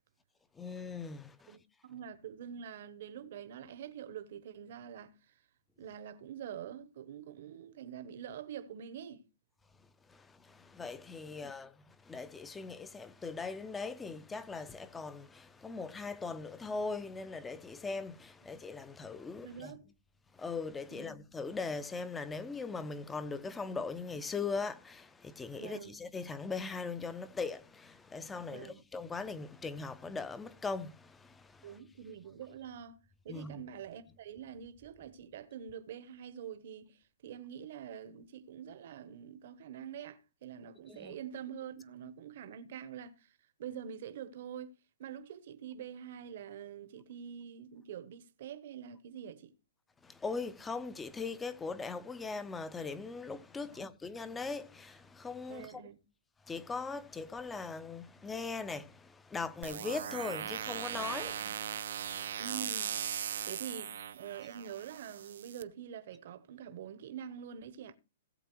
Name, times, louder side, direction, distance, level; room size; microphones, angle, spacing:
voice 1, 0.6-1.6 10.1-19.7 20.4-31.7 33.3-33.6 40.9-41.1 50.0-55.8 56.5-61.5 62.0-62.2, left 4 dB, 10° left, 0.6 m, -40 dB
voice 2, 1.5-5.3 5.8-9.3 19.4-19.9 20.9-21.2 25.6-26.0 28.5-28.8 31.6-33.0 33.2-49.5 53.7-53.9 55.5-56.0 61.4-61.6 62.4-63.0 63.4-67.9, right 8 dB, 55° right, 0.9 m, -46 dB
sound 1, 59.6-65.6, right 9 dB, 70° right, 0.5 m, -39 dB
17.0 x 7.4 x 3.1 m
hypercardioid pair, 150°, 0 cm